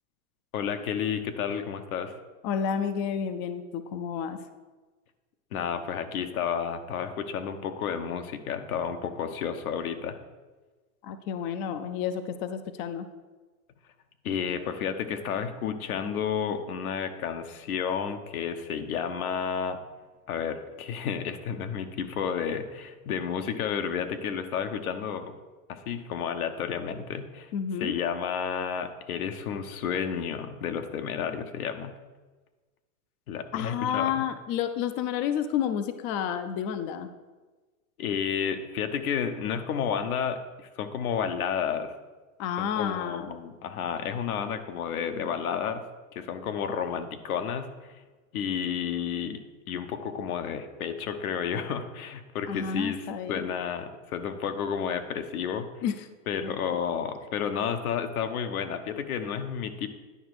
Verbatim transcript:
Hola Kelly, ¿qué tal? ¿Cómo estás? Hola, Miguel, bien, bien. ¿Y tú cómo vas? Nada, pues aquí estaba, estaba escuchando un poco de música, estaba un poco ocioso ahorita. Ah, qué bueno. ¿Y eso que estás escuchando? Y pues fíjate que estaba escuchando una canción que se llama, a ver, que este no es mi tipo de, de música, pero fíjate que lo estaba escuchando así como aleatoriamente. Se Ujú. llama Eres un sueño de los Temerarios, se llama. ¿La, la has escuchado? Ah, lo- Los Temerarios es como música de banda. Y fíjate que no es como banda, son como baladas. Son Ah, como, ajá, es una banda como de, de baladas que son como romanticonas y, y un poco como de despecho, creo yo, porque ah, sí está bien. suena, suena un poco como depresivo, pero, pero no, está, está muy buena. Fíjate que no es mi tipo.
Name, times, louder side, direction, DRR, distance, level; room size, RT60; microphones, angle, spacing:
voice 1, 0.5-2.2 5.5-10.2 14.2-19.8 20.3-25.3 25.7-27.5 27.8-31.9 33.3-34.2 38.0-40.4 40.8-41.9 42.6-45.8 46.1-48.0 48.3-55.8 56.3-59.9, left 7 dB, 85° left, 7 dB, 1.0 m, -31 dB
voice 2, 2.4-4.4 11.0-13.1 27.5-27.9 33.5-37.1 42.4-43.3 52.5-53.5 55.8-56.0, left 8 dB, 30° left, 10 dB, 0.4 m, -30 dB
9.9 x 5.1 x 4.7 m, 1.3 s
hypercardioid pair, 125°, 42 cm